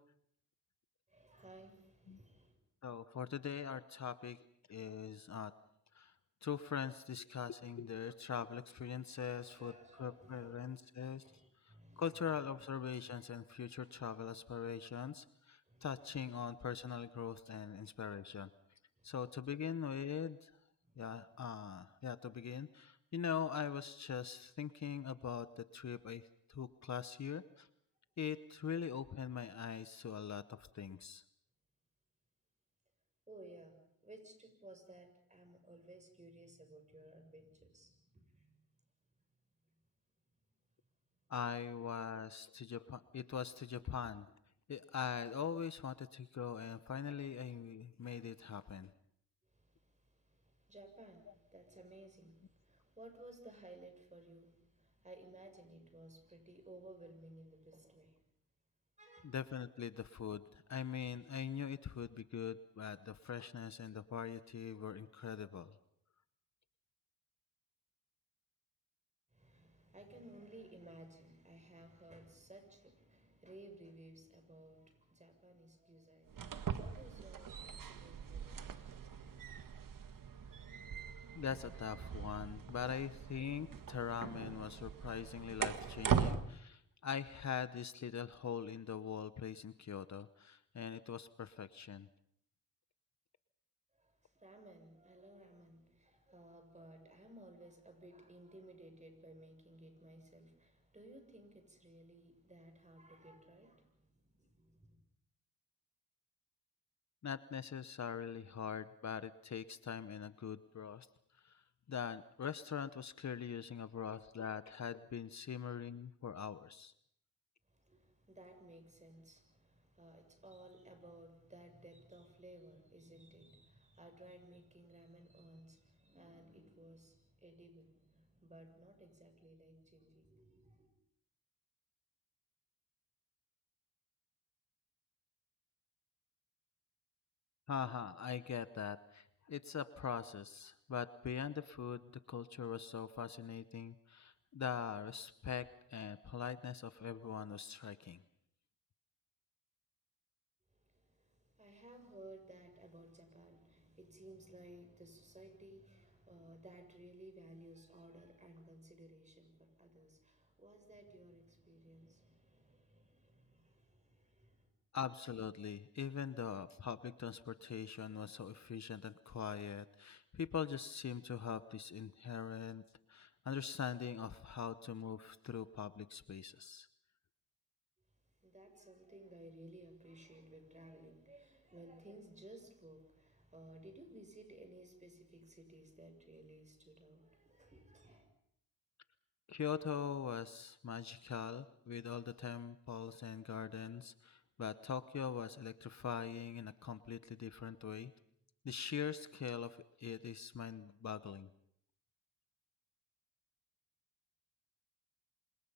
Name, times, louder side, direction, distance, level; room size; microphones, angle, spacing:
voice 1, 1.1-2.6 8.9-10.7 11.2-12.1 13.1-13.2 13.8-14.0 15.7-16.3 19.0-19.2 20.8-21.1 33.3-38.6 43.5-43.6 49.5-58.2 59.0-59.3 69.3-79.4 94.0-105.0 117.7-130.9 150.8-164.7 178.4-188.3, right 1 dB, 20° right, 7.2 m, -58 dB
voice 2, 2.8-4.4 4.7-5.5 5.9-6.1 6.4-11.3 11.6-18.5 19.0-20.5 21.0-27.7 28.2-31.2 41.3-44.3 44.7-48.9 59.2-65.8 81.3-92.1 107.2-111.1 111.4-111.6 111.9-116.9 137.7-148.2 164.9-172.8 173.1-176.9 189.5-198.1 198.6-201.5, left 8 dB, 50° left, 1.0 m, -43 dB
sound 1, 76.3-86.4, right 7 dB, 65° right, 1.8 m, -41 dB
27.5 x 26.5 x 5.6 m
cardioid pair, 75°, 36 cm